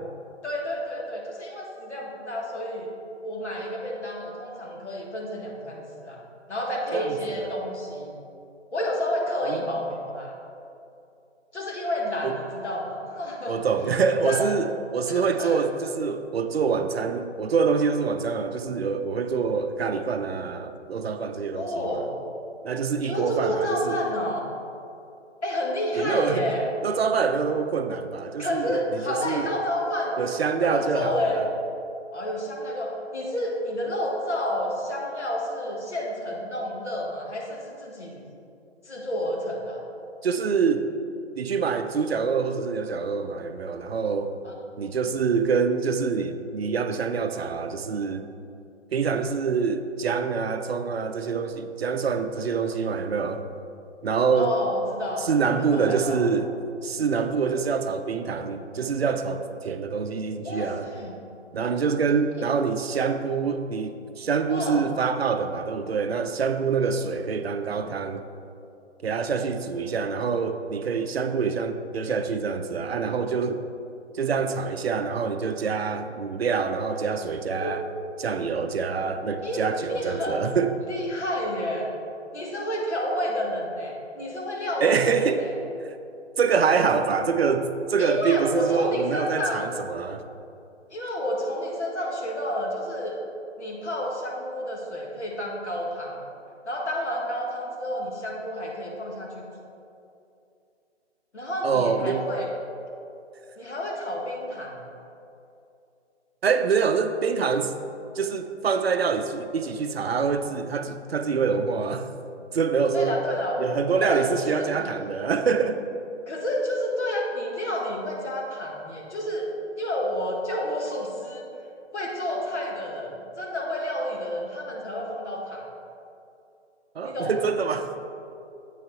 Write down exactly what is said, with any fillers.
对对对对，就是因为食量不大，所以我买一个便当，我通常可以分成两餐吃啊，然后再配一些东西。我有时候会刻意保留啦，就是因为懒，你知道吗？我懂，我是我是会做，就是我做晚餐，我做的东西都是晚餐啊，就是有我会做咖喱饭啊、肉燥饭这些东西，哦、那就是一锅饭嘛，就是。哎、欸，很厉害耶！肉燥饭也没有那么困难吧？就是你就是有香料就好了。哦，有香料就，你是你的肉燥香料是现成弄热吗？还是是自己制作而成的？就是你去买猪脚肉或者是牛脚肉嘛，有没有？然后你就是跟就是你你要的香料茶，就是平常就是姜啊、葱啊这些东西，姜蒜这些东西嘛，有没有？然后是南部的，就是是南部的，就是要炒冰糖，就是要炒甜的东西进去啊。然后你就是跟，然后你香菇，你香菇是发泡的嘛，对不对？那香菇那个水可以当高汤，给它下去煮一下，然后你可以香菇也像丢下去这样子啊，啊然后就就这样炒一下，然后你就加卤料，然后加水、加酱油、加那加酒这样子。厉害耶！你是会调味的人哎，你是会料理的人。这个还好吧？这个这个并不是说我没有在尝什么啊。因为我从你身上学到了，就是你泡香菇的水可以当高汤，然后当完高汤之后，你香菇还可以放下去煮，然后你还会，哦、你还会炒冰糖。哎，没有，那冰糖就是放在料理一起去炒，它会自它它自己会融化啊，这没有说。对的对的。有很多料理是需要加糖的、啊。可是就是对啊，你料理会加糖耶，就是因为我就我所知，会做菜的人，真的会料理的人，他们才会放到糖。啊，你懂吗？真的吗？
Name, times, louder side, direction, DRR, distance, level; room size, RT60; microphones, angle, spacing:
voice 1, 0.4-2.9 3.2-6.2 6.5-8.1 8.7-10.3 11.5-13.6 14.2-14.5 15.1-15.6 21.6-22.1 23.0-24.4 25.4-26.7 28.4-30.2 30.6-31.4 32.1-38.2 38.8-39.8 44.4-44.5 54.3-55.3 55.6-56.2 60.4-61.2 64.5-64.8 67.0-67.1 69.8-70.0 77.6-77.8 79.4-80.5 80.9-81.9 82.3-85.5 88.0-89.7 90.9-93.2 93.6-96.2 96.7-99.5 101.3-102.5 103.6-104.8 112.9-113.6 114.0-114.8 116.3-119.5 119.8-121.5 121.9-125.6 127.0-127.4, equal, 70° left, -2 dB, 1.9 m, -30 dB
voice 2, 9.4-9.8 12.2-12.4 13.5-22.0 22.6-24.0 25.9-26.5 26.8-29.5 30.2-31.5 40.2-40.9 41.4-44.4 44.8-48.3 48.9-53.4 54.0-54.5 55.2-56.5 56.8-60.9 61.5-68.3 69.0-73.6 74.1-77.8 78.2-80.7 84.8-85.5 85.8-85.9 86.4-90.2 101.6-102.3 106.4-107.7 108.1-112.1 112.5-113.2 113.6-115.8 127.0-127.9, right 5 dB, 60° right, 8 dB, 0.5 m, -25 dB
8.4 x 6.3 x 3.7 m, 2.6 s
figure-of-eight pair, 145°, 35 cm